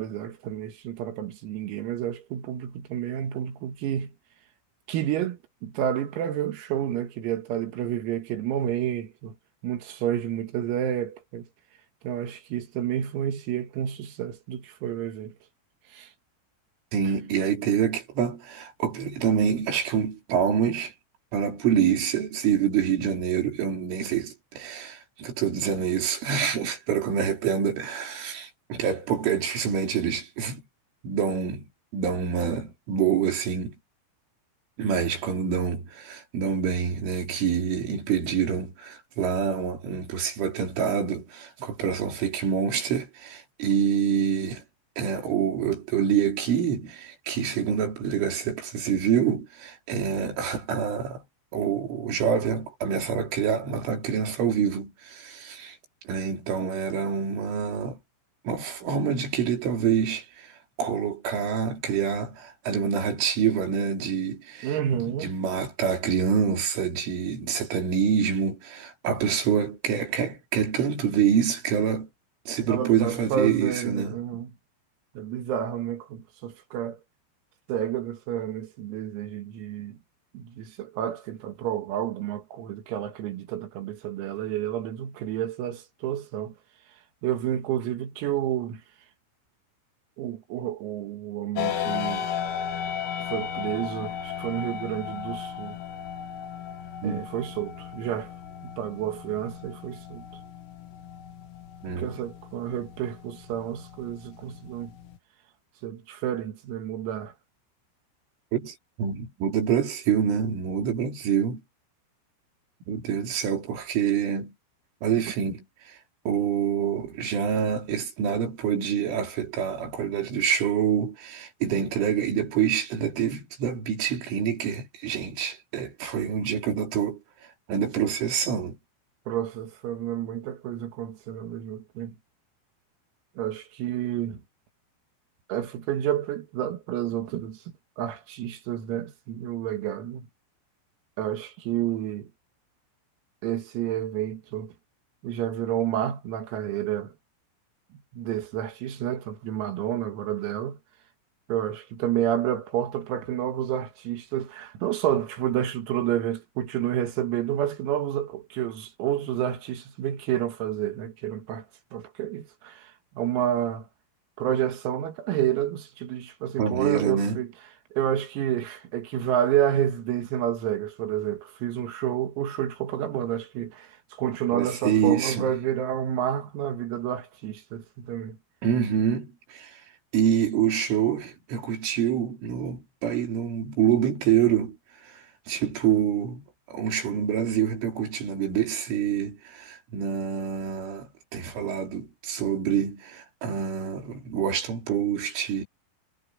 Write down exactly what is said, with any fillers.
que também isso não tá na cabeça de ninguém, mas eu acho que o público também é um público que queria estar ali para ver o show, né? Queria estar ali para viver aquele momento, muitos sonhos de muitas épocas. Então, eu acho que isso também influencia com o sucesso do que foi o evento. Sim, e aí teve aquela. Eu peguei também, acho que um palmas para a Polícia Civil do Rio de Janeiro. Eu nem sei se eu estou dizendo isso, espero que eu me arrependa, que é porque dificilmente eles dão, dão uma boa assim, mas quando dão, dão bem, né, que impediram lá um, um possível atentado com a Operação Fake Monster. E é, o, eu, eu li aqui que, segundo a Delegacia da Polícia Civil, é, a- o, o jovem ameaçava criar, matar a criança ao vivo. Né? Então era uma, uma forma de querer talvez colocar, criar ali uma narrativa, né, de, de Uhum. matar a criança, de, de satanismo. A pessoa quer, quer, quer tanto ver isso que ela se Ela propôs a tá fazer isso, fazendo. né? Uhum. É bizarro, né? Como a pessoa fica cega nessa, nesse desejo de, de, sei lá, de tentar provar alguma coisa que ela acredita na cabeça dela e aí ela mesmo cria essa situação. Eu vi, inclusive, que o, o, o, o homem que, que foi preso, acho que foi no Rio Grande do Sul, é, Hum, foi solto. Já pagou a fiança e foi solto. Porque hum. essa, com a repercussão, as coisas conseguiram ser diferentes, né? Mudar. Putz, muda Brasil, né? Muda Brasil. Meu Deus do céu, porque. Mas enfim. O, já esse nada pôde afetar a qualidade do show e da entrega, e depois ainda teve tudo a Beat Clinic, gente. É, foi um dia que eu ainda tô ainda processando. Processando, né? Muita coisa acontecendo ao mesmo tempo. Eu acho que é, fica de aprendizado para as outras artistas, né? Assim, o legado. Eu acho que esse evento já virou um marco na carreira desses artistas, né? Tanto de Madonna, agora dela. Eu acho que também abre a porta para que novos artistas, não só tipo, da estrutura do evento, continuem recebendo, mas que novos, que os outros artistas também queiram fazer, né? Queiram participar, porque é isso. É uma projeção na carreira, no sentido de, tipo assim, pô, eu, Maneira, eu, né? fi- eu acho que equivale à residência em Las Vegas, por exemplo. Fiz um show, o show de Copacabana. Acho que se continuar Vai dessa ser forma, isso. vai virar um marco na vida do artista, assim, também. Uhum. E o show repercutiu no país, no globo inteiro. Tipo, um show no Brasil repercutiu na B B C, na... tem falado sobre a Washington Post.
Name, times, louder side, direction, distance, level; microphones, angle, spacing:
voice 1, 0.0-4.1 4.9-9.4 9.6-11.5 12.0-15.3 15.9-16.1 64.6-65.3 72.7-74.5 75.2-77.0 77.7-80.0 80.3-86.6 87.2-88.8 90.2-92.3 93.2-95.8 97.0-98.4 98.6-100.3 101.9-104.9 105.8-107.3 129.3-132.2 133.4-134.4 135.5-137.6 138.0-140.3 141.2-142.3 143.4-144.7 145.2-147.1 147.9-150.8 151.5-161.7 161.9-163.9 164.4-167.5 167.9-178.4, right 11 dB, 85° right, 5.0 m, -29 dB
voice 2, 16.9-20.9 21.3-30.6 31.0-31.6 31.9-33.7 34.8-44.6 45.0-51.2 51.5-55.8 56.1-58.0 58.5-72.1 72.5-74.2 97.0-97.2 101.8-102.2 108.5-111.6 112.9-114.5 115.0-116.0 116.3-128.8 166.6-167.4 174.5-175.5 178.6-179.8 180.1-184.8 185.0-195.7, right 8 dB, 70° right, 5.9 m, -26 dB
sound 1, 91.6-105.2, left 8 dB, 85° left, 5.1 m, -35 dB
omnidirectional pair, 6.0 m